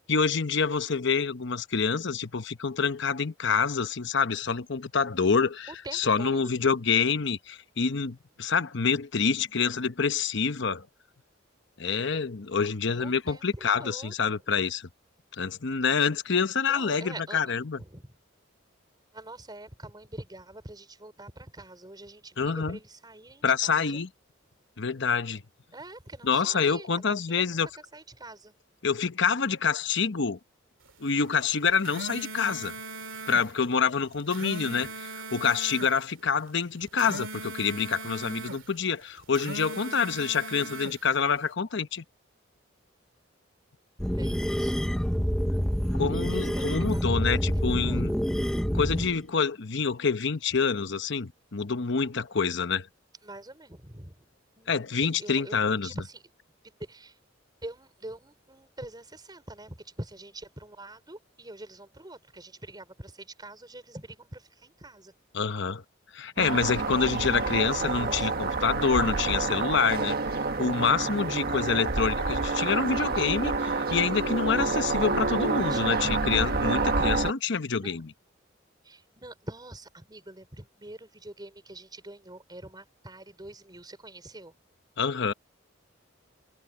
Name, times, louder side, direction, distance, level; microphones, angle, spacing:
voice 1, 0.1-10.9 11.8-14.9 15.4-17.8 22.4-22.8 23.4-24.1 24.8-25.4 26.2-27.7 28.8-30.4 31.0-32.7 33.3-42.0 46.0-48.1 48.7-52.9 54.7-56.0 65.3-65.8 66.1-70.2 70.6-78.1 85.0-85.3, left 5 dB, 65° left, 0.9 m, -27 dB
voice 2, 5.7-6.4 13.0-14.3 16.7-17.4 17.8-18.0 19.1-23.7 25.7-27.6 27.9-28.5 34.7-34.9 44.2-44.8 46.4-47.4 47.9-48.0 53.2-54.1 54.6-56.1 56.9-57.1 57.6-65.1 68.0-68.3 72.3-72.5 75.7-76.1 77.8-78.0 78.8-84.5, right 1 dB, 20° right, 4.9 m, -44 dB
sound 1, 31.6-33.5 34.1-35.9 36.8-38.6 39.2-41.0, right 2 dB, 75° right, 2.5 m, -39 dB
sound 2, 44.0-49.2, equal, 5° left, 0.8 m, -27 dB
sound 3, 66.4-77.3, right 3 dB, 50° right, 1.4 m, -28 dB
head